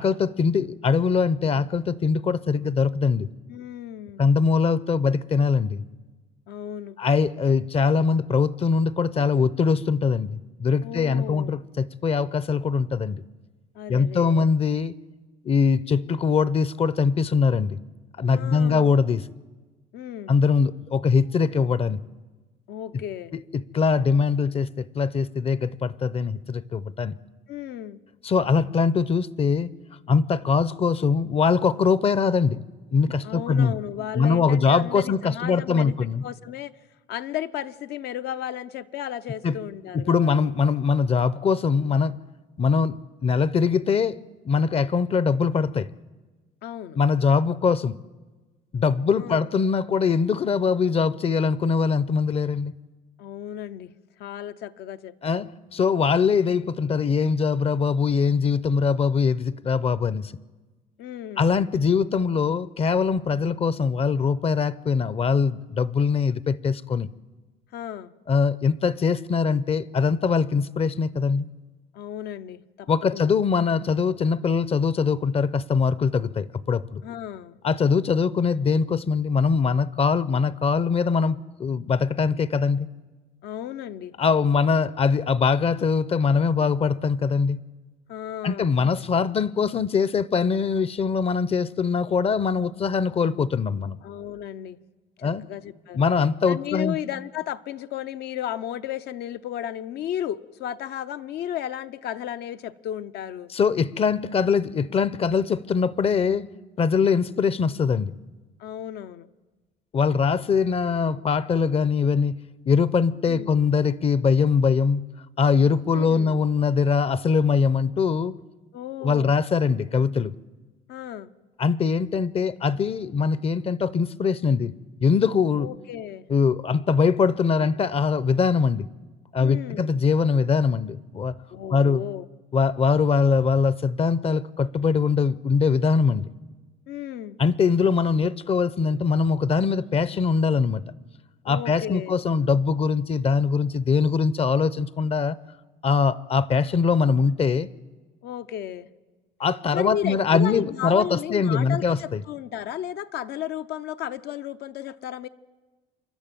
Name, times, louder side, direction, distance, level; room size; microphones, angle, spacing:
voice 1, 0.0-3.3 4.2-5.8 7.0-13.2 13.9-14.9 15.4-17.8 18.2-19.2 20.3-22.0 23.5-27.1 28.2-29.7 30.1-32.6 32.9-33.7 34.1-36.2 39.4-39.5 39.9-42.2 42.6-44.2 44.5-45.9 47.0-48.0 48.7-52.7 55.2-60.3 61.4-67.1 68.3-71.4 72.9-77.0 77.6-82.9 84.2-87.6 88.4-94.0 95.2-95.4 95.9-97.0 103.5-106.5 106.8-108.1 109.9-112.4 112.7-115.0 115.4-118.4 119.0-120.3 121.6-124.7 125.0-125.7 126.3-128.9 129.3-131.4 131.7-132.0 132.5-136.2 137.4-140.8 141.5-145.4 145.8-147.7 149.4-152.2, left 5 dB, 35° left, 0.6 m, -22 dB
voice 2, 3.5-4.3 6.5-7.0 10.8-11.5 13.7-14.5 18.3-18.9 19.9-20.3 22.7-23.4 27.5-28.0 33.2-36.7 37.1-40.4 46.6-47.0 49.2-49.5 53.2-53.9 54.2-55.5 61.0-61.5 67.7-68.1 71.9-73.4 77.0-77.6 83.4-84.2 88.1-88.7 94.0-94.8 95.4-96.0 96.5-103.5 108.6-109.3 113.2-113.5 115.9-116.4 118.7-119.4 120.9-121.3 125.6-126.3 129.4-129.9 131.5-132.3 136.9-137.4 141.4-142.1 148.2-148.9 149.7-155.3, left 11 dB, 75° left, 0.7 m, -34 dB
27.0 x 11.5 x 9.1 m
cardioid pair, 110°, 17 cm